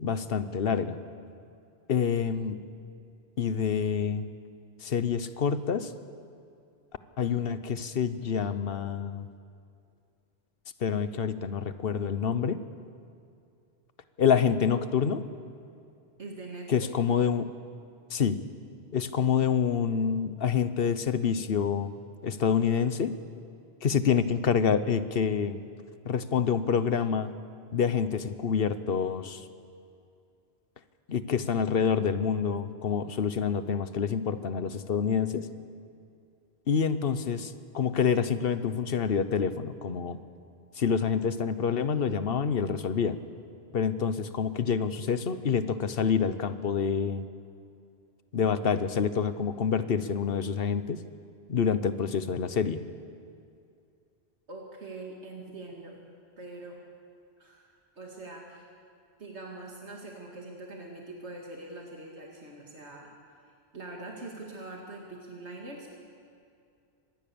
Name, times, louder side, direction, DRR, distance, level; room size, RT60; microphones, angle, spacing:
voice 1, 0.0-1.0 1.9-2.6 3.4-4.3 4.8-5.9 7.2-9.3 10.8-12.6 14.2-15.2 16.7-17.5 18.1-18.4 18.9-21.9 22.2-23.1 23.8-25.6 26.0-27.3 27.7-29.5 31.1-35.5 36.7-40.2 40.8-43.2 43.7-47.3 48.3-51.0 51.5-52.8, left 7 dB, 60° left, 12 dB, 1.1 m, -27 dB
voice 2, 16.2-16.9 54.5-56.0 56.4-56.8 57.4-58.7 59.2-63.1 63.7-65.9, right 2 dB, 85° right, -1 dB, 2.5 m, -43 dB
24.5 x 19.0 x 7.1 m, 2.4 s
omnidirectional pair, 1.1 m